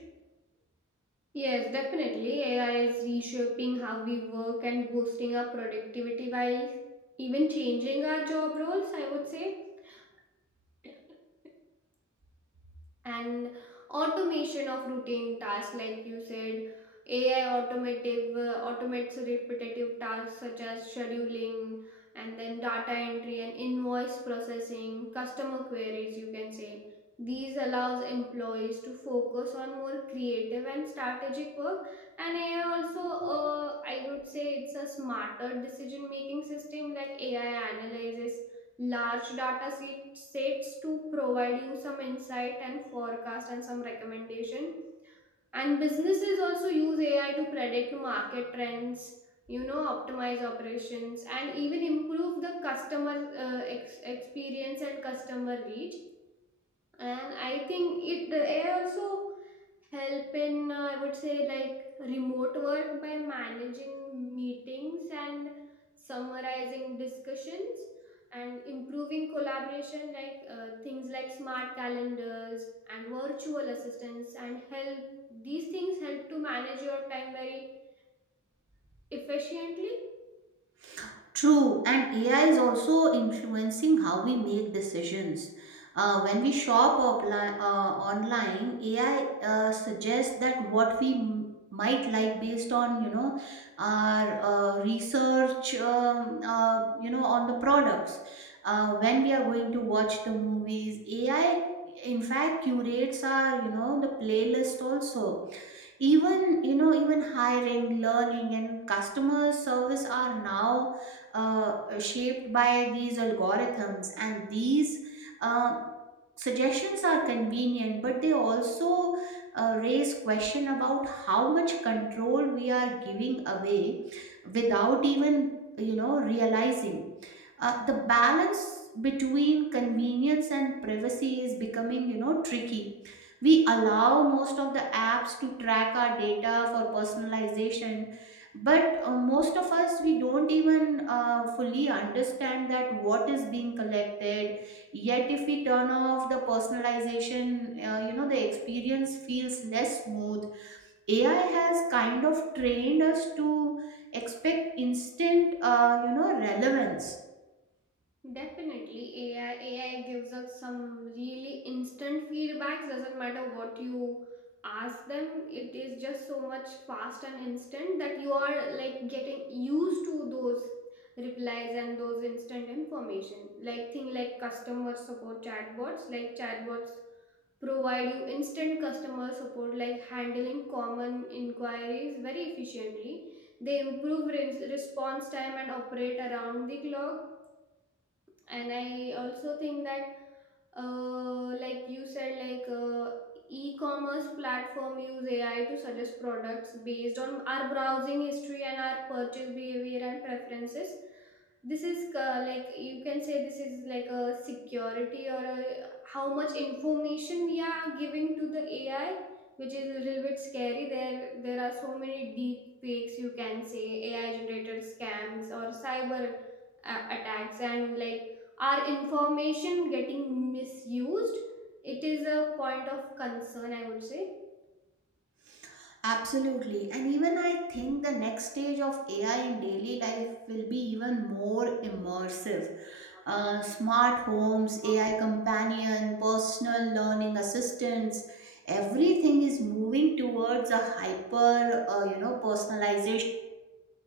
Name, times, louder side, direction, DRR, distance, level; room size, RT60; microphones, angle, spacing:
voice 1, 1.3-6.7 7.2-9.6 9.8-10.0 10.8-10.9 13.0-26.8 27.2-38.3 38.8-44.8 45.0-45.2 45.5-49.1 49.5-56.0 57.0-59.2 59.9-65.5 66.1-67.8 68.3-77.7 79.1-80.0 158.2-164.2 164.6-170.7 171.2-176.8 177.6-183.2 183.6-187.2 188.5-190.1 190.8-193.1 193.5-200.9 201.6-209.2 209.6-216.3 216.8-218.2 218.6-221.4 221.8-224.3 233.1-233.2 234.8-234.9, left 1 dB, 10° right, -2 dB, 0.5 m, -34 dB
voice 2, 80.8-101.6 102.0-115.9 116.4-125.5 125.8-150.8 151.1-153.7 154.1-157.2 225.6-243.2, right 3 dB, 60° right, 2 dB, 0.5 m, -28 dB
6.5 x 2.7 x 2.3 m, 1.1 s
head